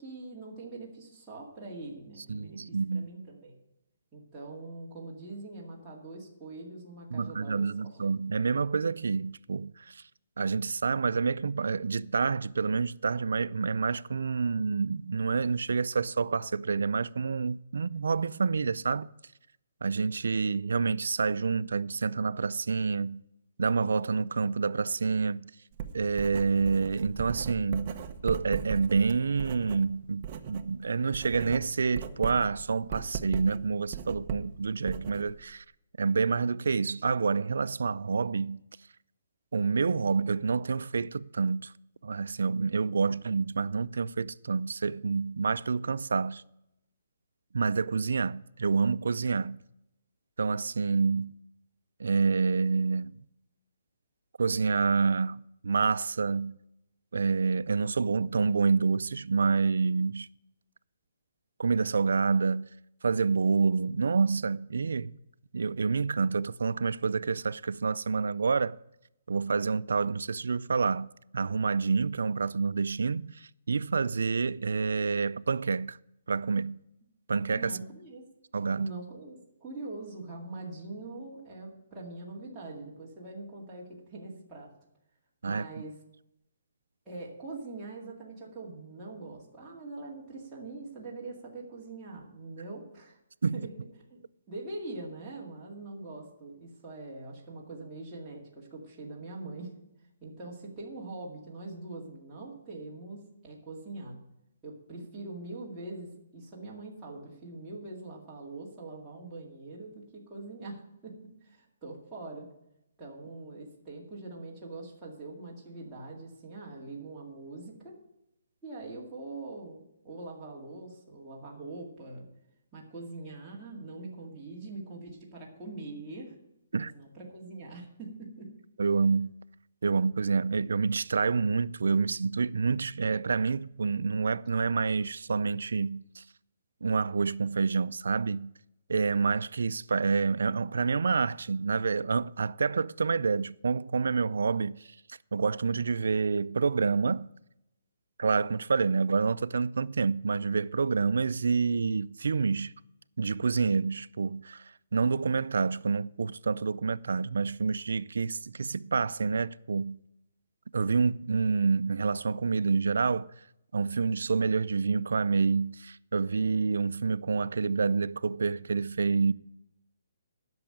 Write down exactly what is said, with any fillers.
que não tem benefício só para ele, né? Tem Sim, benefício para sim. mim também. Então, como dizem, é matar dois coelhos numa Uma cajadada cajadada só. só. É a mesma coisa aqui, tipo, a gente sai, mas é meio que um, pa- de tarde, pelo menos de tarde, mais, é mais como um, não é, não chega a ser só passeio para ele, é mais como um, um hobby em família, sabe? A gente realmente sai junto, a gente senta na pracinha, dá uma volta no campo da pracinha. É, então, assim, eu- é, é bem. É, não chega nem a ser, tipo, ah, só um passeio, né? Como você falou com, do Jack, mas é, é bem mais do que isso. Agora, em relação a hobby, o meu hobby, eu não tenho feito tanto. Assim, eu, eu gosto muito, mas não tenho feito tanto. Se- Mais pelo cansaço. Mas é cozinhar. Eu amo cozinhar. Então, assim. é, cozinhar massa. é, eu não sou bom- tão bom em doces, mas comida salgada, fazer bolo. Nossa, e eu, eu me encanto. Eu tô falando com a minha esposa que acho que no final de semana agora eu vou fazer um tal, não sei se você já ouviu falar, arrumadinho, que é um prato nordestino, e fazer é, panqueca para comer. Panqueca Não assim, conheço. salgada. Não conheço. Curioso, arrumadinho é para mim a novidade. Depois você vai me contar aí o que que tem nesse prato. Ah, é. Mas é, cozinhar exatamente é o que eu não gosto. Ah, mas ela é nutricionista, deveria saber cozinhar. Não. Deveria, né? Mas não gosto. Isso é, acho que é uma coisa meio genética, acho que eu puxei da minha mãe. Então, se tem um hobby que nós duas não temos, é cozinhar. Eu prefiro mil vezes, isso a minha mãe fala, eu prefiro mil vezes lavar a louça, lavar um banheiro do que cozinhar. Tô fora. Então, esse tempo, geralmente eu gosto de fazer uma atividade assim, ah, ligo uma música e aí eu vou ou lavar a louça, ou lavar roupa, mas cozinhar, não me convide, me convide para comer, mas não para cozinhar. Eu amo. Eu amo cozinhar. Eu, eu me distraio muito. Eu me sinto muito. É, para mim, tipo, não é, não é mais somente um arroz com feijão, sabe? É mais que isso. Pa- É, é, para mim é uma arte. Na, ve- a- até para tu ter uma ideia de como, como é meu hobby, eu gosto muito de ver programa. Claro, como eu te falei, né? Agora eu não estou tendo tanto tempo, mas de ver programas e filmes de cozinheiros, tipo, não documentários, porque eu não curto tanto documentários, mas filmes de que, se- que se passem, né? Tipo, eu vi um, um em relação à comida em geral, é um filme de sommelier de vinho que eu amei. Eu vi um filme com aquele Bradley Cooper que ele fez.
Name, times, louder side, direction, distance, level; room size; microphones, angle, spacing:
voice 1, 0.0-3.6 4.1-7.7 77.5-78.3 78.8-84.7 85.4-86.0 87.1-93.2 93.5-93.7 94.1-99.8 100.2-104.2 104.6-112.5 113.0-118.0 118.6-122.3 122.7-126.4 126.7-128.6, right 2 dB, 10° right, 2.1 m, -43 dB
voice 2, 2.3-3.1 7.1-10.0 10.4-19.1 19.8-23.2 23.6-25.5 25.9-28.0 28.2-35.6 36.0-38.6 39.5-41.7 42.0-46.4 47.5-49.6 50.4-51.4 52.0-53.1 54.4-56.6 57.1-60.3 61.6-62.7 63.0-65.2 65.5-68.8 69.3-71.1 71.3-76.0 76.3-76.8 77.3-77.8 78.5-78.9 85.4-85.7 93.4-93.6 126.7-126.9 128.8-129.3 129.8-136.2 136.8-138.5 138.9-147.3 148.2-152.7 153.2-154.6 154.9-160.0 160.7-163.3 163.7-169.3, right 4 dB, 80° right, 0.4 m, -28 dB
Writing, 25.7-30.7 31.0-35.6, right 8 dB, 30° right, 0.7 m, -38 dB
10.5 x 6.2 x 8.7 m
hypercardioid pair, 170°, 0 cm